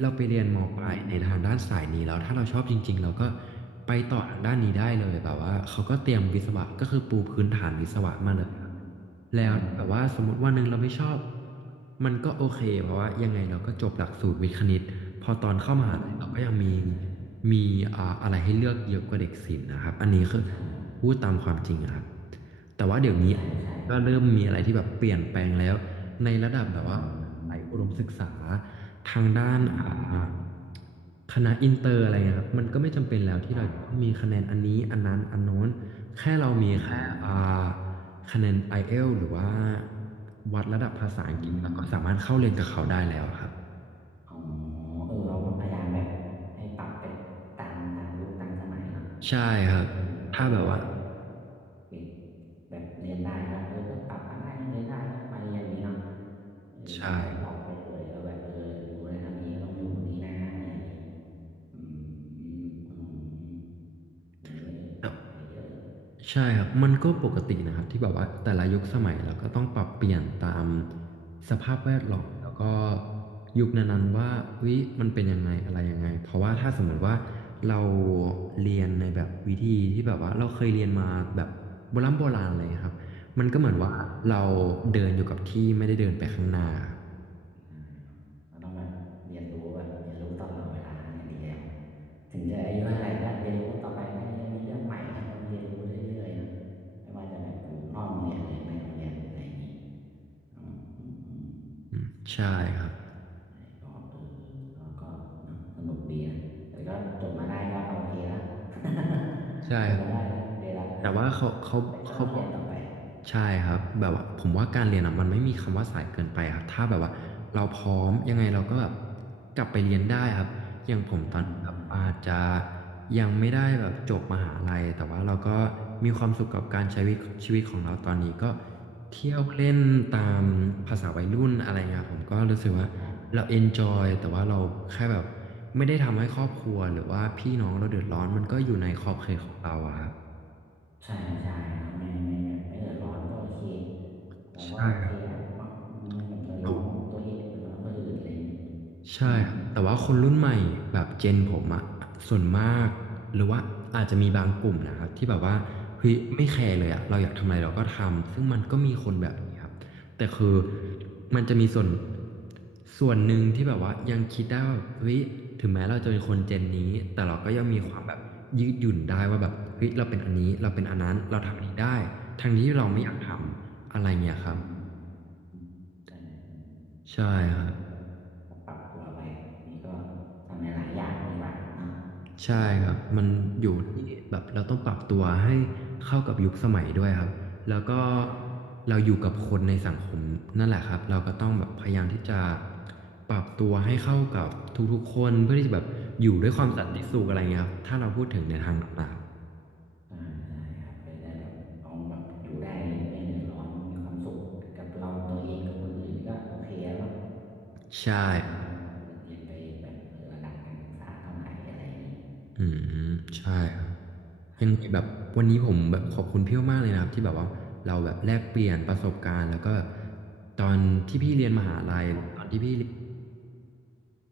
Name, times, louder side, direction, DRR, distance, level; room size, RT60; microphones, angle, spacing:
voice 1, 0.0-3.6 3.9-8.4 9.3-11.2 12.0-16.0 16.3-17.0 17.4-20.6 21.0-22.0 22.8-23.4 23.9-27.1 27.5-30.3 31.3-37.8 38.2-39.9 40.4-41.4 41.8-43.5 49.2-49.9 50.3-50.8 56.9-57.4 65.0-65.1 66.2-70.9 71.4-73.0 73.5-81.5 81.9-87.0 101.9-102.9 109.7-110.0 111.0-112.4 113.2-118.9 119.6-121.4 121.9-122.8 123.1-125.7 126.0-128.7 129.1-132.9 133.3-135.3 135.7-140.1 144.6-145.1 146.6-146.8 149.0-151.8 152.1-152.9 153.3-153.7 153.9-160.8 161.3-162.0 162.9-165.3 165.6-168.2 168.5-169.5 169.8-173.6 173.9-174.6 177.1-177.8 182.4-187.3 187.7-188.3 188.9-192.6 193.3-199.2 207.9-208.6 212.6-213.9 214.6-215.1 215.3-217.5 217.8-220.1 220.6-222.8, right 5 dB, 65° right, 10 dB, 0.3 m, -26 dB
voice 2, 0.6-1.2 4.0-4.2 8.3-8.8 9.4-9.7 15.8-17.1 20.5-20.8 23.3-24.0 26.8-27.8 29.6-30.2 33.5-33.7 36.6-37.2 41.3-41.8 44.3-46.1 46.5-47.1 47.6-49.0 49.9-50.9 51.9-52.1 52.7-56.0 56.7-61.0 61.7-63.6 64.4-65.8 72.0-72.5 83.7-84.1 87.5-88.1 88.5-88.9 89.2-91.7 92.3-96.5 97.0-99.7 100.5-100.7 101.0-101.7 102.3-102.5 103.5-106.4 106.7-108.4 108.7-111.2 112.1-112.9 117.1-117.4 121.2-122.1 129.1-129.4 133.0-133.1 139.3-139.5 141.0-143.9 144.5-148.5 149.2-149.7 160.6-160.7 167.7-168.0 171.3-171.8 172.8-173.4 174.4-174.9 175.5-175.6 176.1-176.8 177.5-177.6 177.9-178.0 178.7-179.4 179.6-180.0 180.5-181.9 182.5-182.8 183.8-183.9 188.1-188.3 196.5-197.4 200.1-201.5 201.8-204.4 204.7-207.1 208.2-212.1 213.4-213.8 214.5-214.7 222.0-222.3, equal, 15° right, -5 dB, 2.3 m, -36 dB
12.5 x 11.0 x 3.8 m, 2.7 s
head